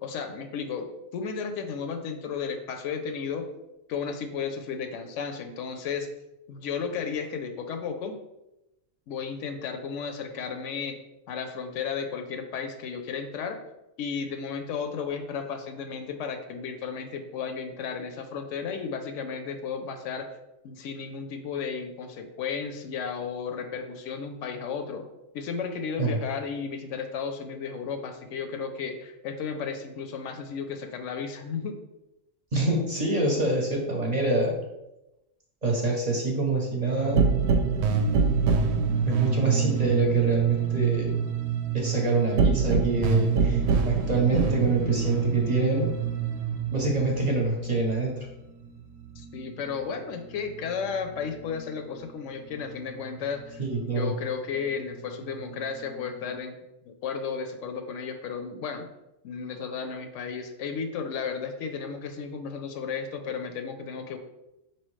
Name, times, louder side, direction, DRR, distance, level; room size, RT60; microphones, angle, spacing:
voice 1, 0.0-3.5 3.9-6.1 6.5-8.2 9.1-11.0 11.3-13.6 14.0-20.3 20.6-25.1 25.3-31.8 49.2-56.6 56.8-58.9 59.2-64.2, left 6 dB, 80° left, 6 dB, 0.9 m, -34 dB
voice 2, 32.5-34.5 35.6-37.2 39.1-41.1 41.7-45.9 46.7-48.3 53.6-54.1, right 2 dB, 40° right, -2 dB, 0.7 m, -26 dB
sound 1, 36.9-49.9 50.2-52.1 52.4-54.1 54.5-56.3, right 5 dB, 70° right, 0.8 m, -27 dB
4.2 x 3.0 x 3.1 m, 0.93 s
omnidirectional pair, 1.2 m